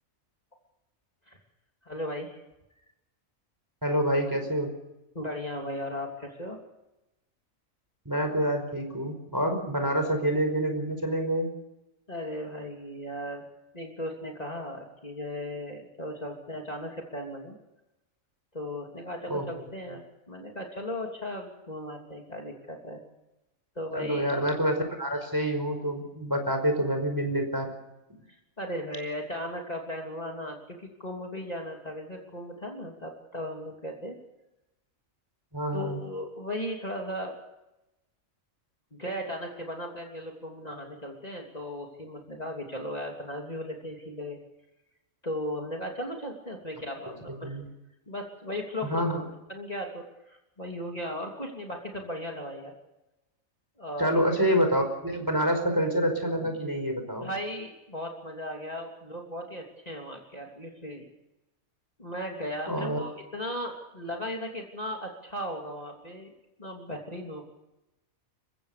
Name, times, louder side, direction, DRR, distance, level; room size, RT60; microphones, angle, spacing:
voice 1, 1.8-2.4 5.1-6.6 12.1-13.4 13.7-17.5 18.5-20.0 20.3-23.0 23.7-24.3 28.6-34.2 35.7-37.3 38.9-44.4 45.2-47.6 48.1-49.1 49.5-52.7 53.8-54.2 57.2-61.1 62.0-66.3 66.6-67.4, equal, 30° left, 0 dB, 3.3 m, -36 dB
voice 2, 3.8-4.7 8.0-11.5 19.3-19.4 23.9-27.7 35.5-36.0 47.4-47.6 48.9-49.2 54.0-57.3 62.7-63.0, equal, 15° right, 5 dB, 5.1 m, -27 dB
29.5 x 16.0 x 6.9 m, 0.94 s
omnidirectional pair, 1.4 m